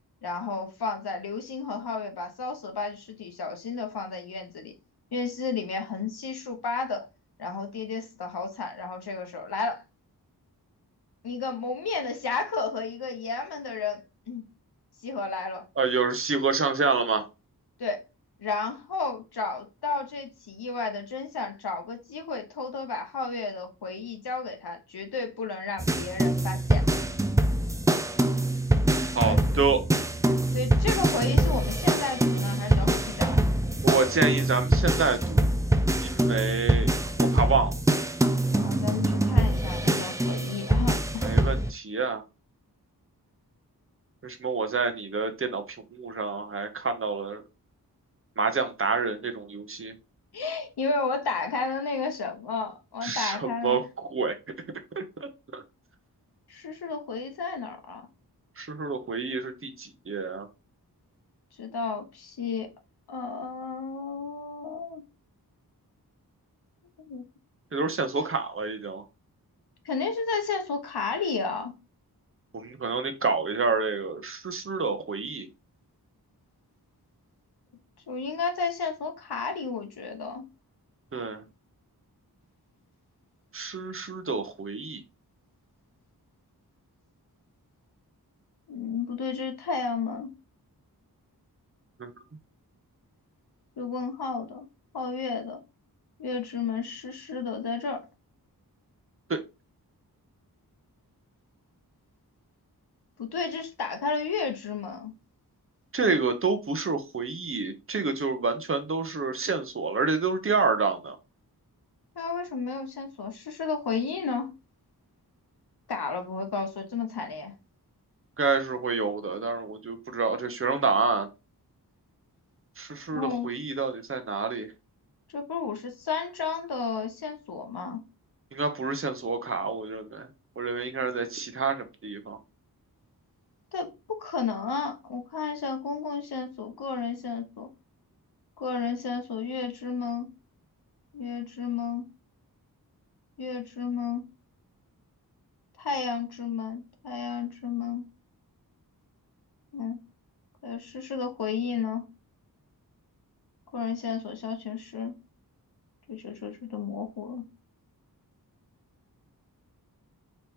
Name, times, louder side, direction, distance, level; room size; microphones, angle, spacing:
voice 1, 0.2-4.7 5.1-7.1 7.4-9.8 11.2-14.4 15.0-15.6 17.8-18.0 18.4-26.9 29.2-29.4 30.5-33.4 38.5-41.3 50.3-53.8 56.5-58.0 61.6-62.7 63.1-65.0 67.1-67.3 69.8-71.7 78.1-80.4 88.7-90.3 93.8-94.7 94.9-95.6 96.2-98.1 103.2-105.1 112.2-114.5 115.9-117.5 123.1-123.5 125.3-128.0 133.7-137.7 138.6-140.3 141.1-142.1 143.4-144.3 145.8-148.1 149.7-150.0 150.6-152.1 153.7-155.1 156.1-157.5, left 5 dB, 85° left, 0.9 m, -32 dB
voice 2, 15.8-17.3 29.1-29.8 33.8-35.5 36.0-37.8 41.2-42.2 44.2-47.4 48.4-50.0 53.0-54.3 55.0-55.6 58.6-60.5 67.7-69.0 72.5-75.5 81.1-81.4 83.5-85.0 92.0-92.1 99.3-99.4 105.9-111.2 118.4-121.3 122.8-124.7 128.5-130.3 130.6-132.4, right 4 dB, 35° right, 0.7 m, -28 dB
sound 1, 25.8-41.7, right 1 dB, 10° right, 0.4 m, -24 dB
4.1 x 3.0 x 3.4 m
wide cardioid pair, 95°, 38 cm